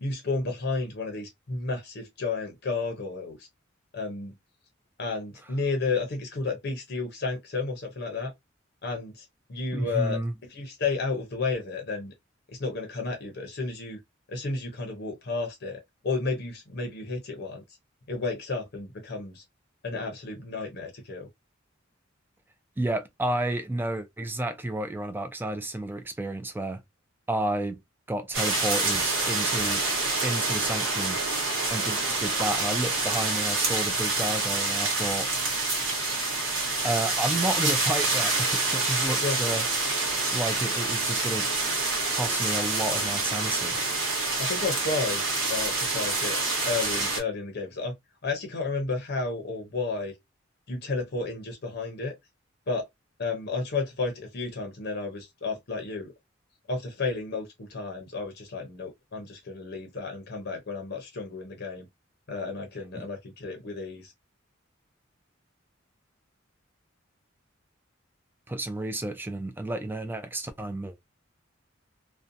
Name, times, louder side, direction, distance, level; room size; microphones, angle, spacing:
voice 1, 0.0-3.5 3.9-4.3 5.0-8.3 8.8-10.2 10.5-12.1 12.6-14.0 14.3-17.6 18.1-19.4 19.8-21.3 39.2-39.4 44.4-46.4 46.7-47.9 48.2-50.1 50.7-52.1 52.7-52.8 53.2-56.1 56.7-61.9 62.3-64.1, left 3 dB, 55° left, 0.6 m, -32 dB
voice 2, 9.7-10.3 22.8-26.8 27.3-27.8 28.1-29.8 30.2-31.2 31.7-35.3 36.8-39.6 40.3-41.5 42.1-43.8 62.9-63.1 68.5-70.9, right 1 dB, 10° right, 0.3 m, -31 dB
sound 1, 28.3-47.2, right 3 dB, 75° right, 1.0 m, -27 dB
2.6 x 2.1 x 2.5 m
head